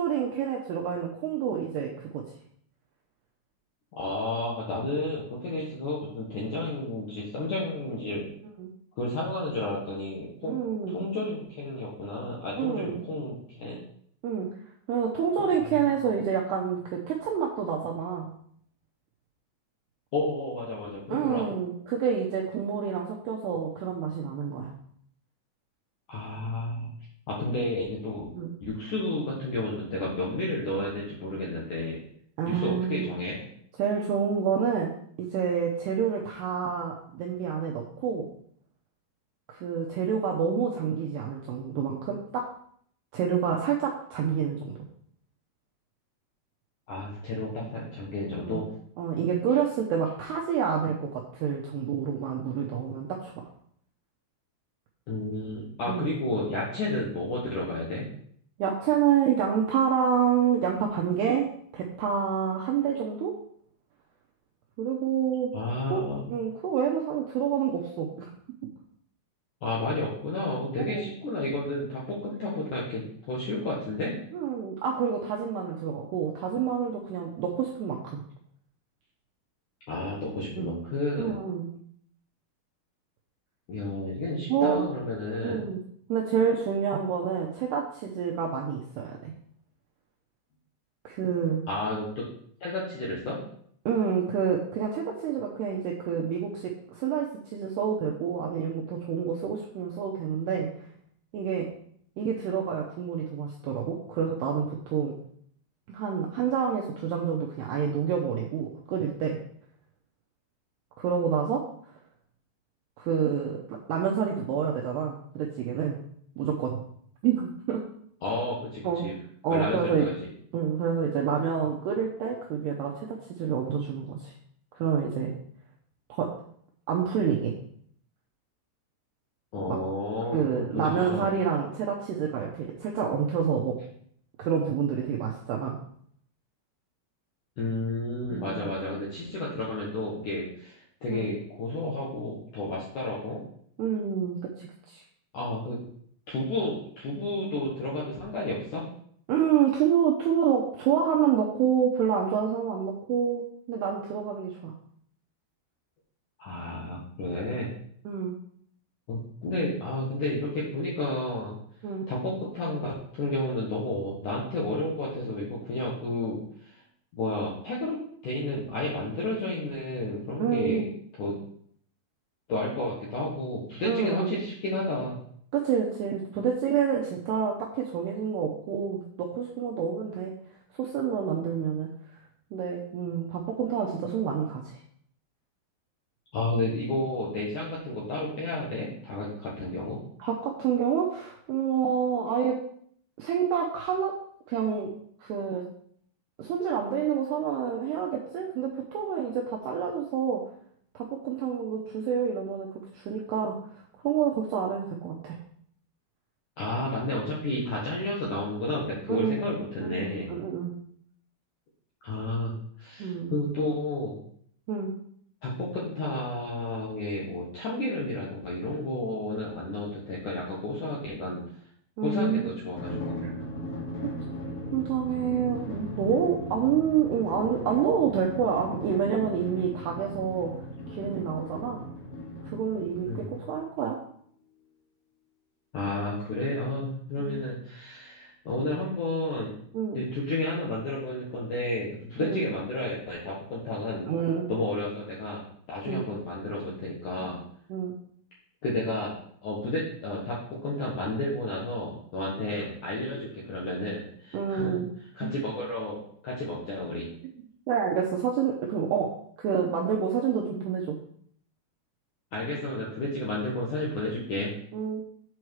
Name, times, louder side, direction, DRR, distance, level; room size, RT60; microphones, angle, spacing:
voice 1, 0.0-2.2 8.6-8.7 10.4-11.0 12.6-13.1 14.2-14.5 14.9-18.3 21.1-24.7 28.4-28.5 32.4-33.1 33.8-34.9 35.2-38.3 39.5-42.4 43.1-44.7 48.4-48.6 49.0-53.5 55.9-56.1 58.6-61.5 61.7-63.3 64.8-65.5 65.9-68.3 70.8-71.1 74.3-78.2 80.6-80.8 81.2-81.7 84.5-84.8 85.4-85.8 86.1-89.3 91.0-91.6 93.9-100.9 101.3-101.7 102.2-105.1 105.9-109.4 111.0-111.6 113.0-113.6 113.9-116.0 116.4-116.8 117.2-117.8 118.8-119.0 119.4-120.1 120.5-124.3 124.7-125.3 126.2-126.3 126.9-127.5 129.7-129.8 130.3-133.8 134.4-135.8 138.3-138.7 141.1-141.3 143.8-145.0 149.3-154.7 157.3-157.5 158.1-158.4 161.8-162.1 170.4-170.9 173.8-174.3 175.5-180.3 180.8-181.9 182.5-184.7 190.2-192.6 193.2-194.1 194.5-194.9 195.2-195.6 196.4-200.4 201.0-202.7 202.9-203.6 204.0-205.4 209.1-210.0 210.3-210.7 213.0-213.4 214.7-214.9 222.0-222.6 223.2-223.3 224.7-230.5 230.9-231.8 232.4-234.0 237.2-237.4 239.7-240.0 242.2-242.4 244.1-244.5 245.9-246.1 247.7-247.9 254.3-254.9 257.7-259.1 259.4-261.0 264.7-265.0, right 8 dB, 90° right, -1 dB, 2.4 m, -28 dB
voice 2, 4.0-8.3 9.0-10.6 10.9-13.8 20.1-21.5 26.1-26.9 27.3-28.3 28.6-32.0 32.5-33.4 46.9-48.7 55.1-58.1 65.5-66.2 69.6-74.1 79.9-81.4 83.7-85.6 91.7-92.2 92.6-93.4 118.2-119.1 119.5-120.1 129.5-130.4 130.7-131.3 137.6-143.4 145.3-145.8 146.3-148.8 156.4-157.7 159.1-161.6 162.1-166.8 167.1-170.9 171.2-171.4 172.5-175.1 186.3-190.0 206.6-210.3 212.0-212.5 212.8-214.2 215.4-221.4 222.0-223.2 233.0-233.3 235.7-239.6 239.9-244.1 244.5-245.4 245.7-247.4 248.6-249.1 249.4-254.7 255.1-257.1 262.3-264.5, left 1 dB, 70° left, -5 dB, 1.9 m, -31 dB
Drum, 222.8-233.8, equal, 50° left, 3.6 m, -37 dB
8.3 x 4.9 x 4.7 m, 0.62 s
omnidirectional pair, 5.8 m